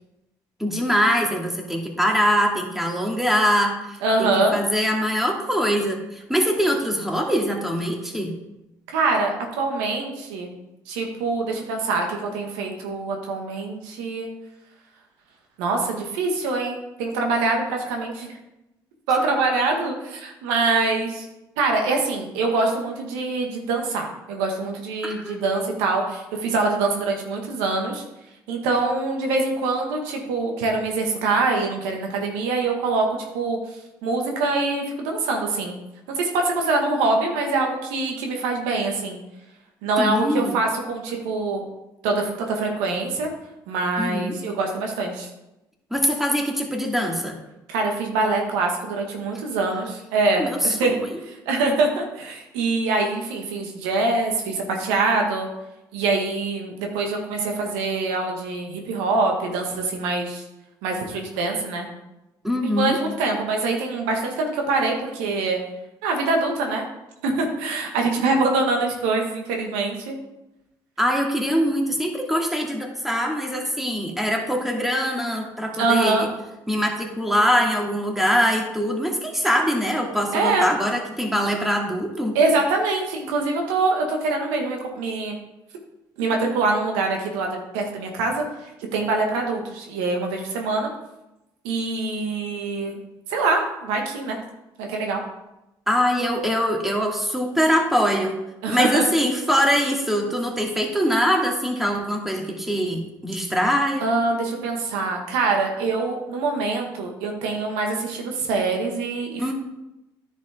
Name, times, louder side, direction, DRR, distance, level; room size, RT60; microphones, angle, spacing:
voice 1, 0.6-8.3 25.0-25.8 40.0-40.5 44.0-44.3 45.9-47.4 50.4-50.8 62.4-63.0 71.0-76.2 76.7-82.4 95.9-98.4 98.7-104.1 109.4-109.5, equal, 5° right, 0 dB, 2.2 m, -23 dB
voice 2, 4.0-4.6 8.9-10.6 10.9-14.3 15.6-18.3 19.1-21.2 21.6-28.0 28.5-33.6 34.0-35.7 36.1-39.2 39.8-41.6 42.0-43.3 43.7-45.3 47.7-50.9 51.2-55.5 55.9-60.4 60.8-61.9 62.6-65.6 66.0-66.8 67.2-70.1 75.8-76.3 80.3-80.7 82.3-85.4 86.2-88.4 88.9-90.9 91.6-93.0 93.3-94.4 94.8-95.2 98.6-99.0 104.0-109.5, right 3 dB, 90° right, 2 dB, 1.5 m, -24 dB
10.0 x 7.3 x 3.5 m, 0.93 s
supercardioid pair, 70°, 9 cm